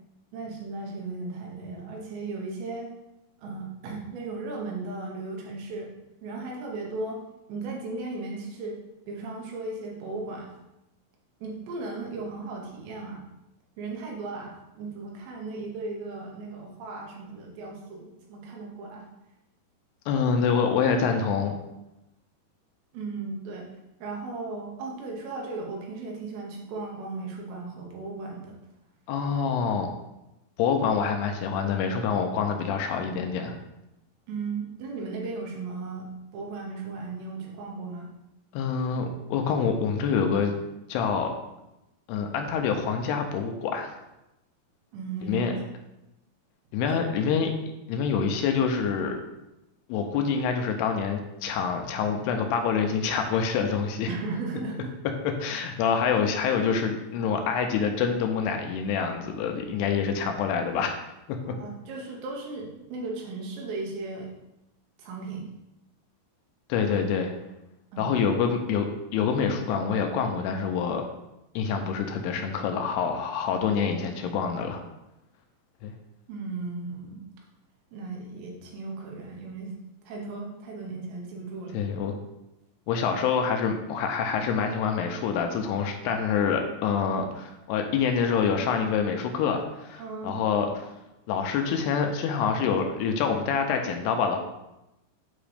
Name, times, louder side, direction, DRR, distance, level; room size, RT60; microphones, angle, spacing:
voice 1, 0.3-2.9 3.4-5.9 6.2-7.2 7.5-8.8 9.1-10.5 11.4-13.2 13.8-19.1 22.9-23.7 24.0-28.6 34.3-36.1 36.3-38.1 44.9-45.5 54.1-54.9 61.5-64.3 65.0-65.5 67.9-68.3 76.3-77.2 77.9-79.8 80.1-81.8 90.0-90.3, right 3 dB, 85° right, -1 dB, 3.4 m, -36 dB
voice 2, 20.1-21.6 29.1-29.9 30.6-33.6 38.5-40.5 40.9-41.3 42.1-44.0 45.2-45.5 46.7-47.5 47.9-49.2 49.9-54.1 55.4-61.0 61.5-61.6 66.7-67.3 68.0-71.0 71.6-74.8 75.8-75.9 81.7-82.2 82.9-90.9 91.3-94.4, left 6 dB, 80° left, 4 dB, 2.6 m, -26 dB
8.2 x 3.0 x 5.0 m, 0.92 s
omnidirectional pair, 4.9 m